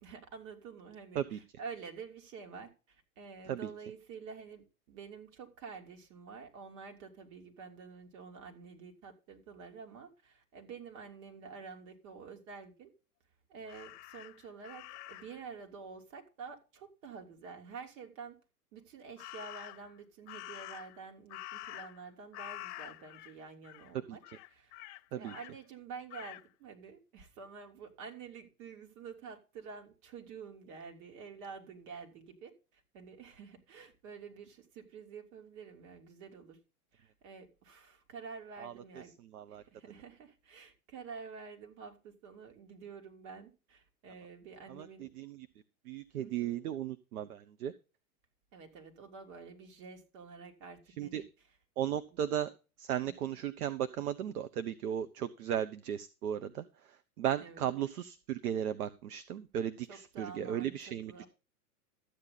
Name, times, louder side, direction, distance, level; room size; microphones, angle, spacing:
voice 1, 0.0-12.9 13.5-18.4 18.7-24.2 24.5-24.8 25.1-36.6 36.9-39.1 39.5-45.1 46.2-46.6 48.5-51.2 52.1-52.2 53.0-53.4 57.4-57.7 59.9-61.3, right 5 dB, 60° right, 3.4 m, -49 dB
Crow, 13.7-15.4 19.2-19.9 20.3-22.1 22.3-23.3 23.6-23.9 24.2-25.5 26.1-26.4, left 17 dB, 50° left, 0.9 m, -47 dB
voice 2, 44.7-45.5 45.8-47.7 51.0-51.2 51.8-52.5 52.8-61.2, right 10 dB, 75° right, 1.0 m, -36 dB
13.5 x 8.5 x 3.9 m
hypercardioid pair, 110°, 45 cm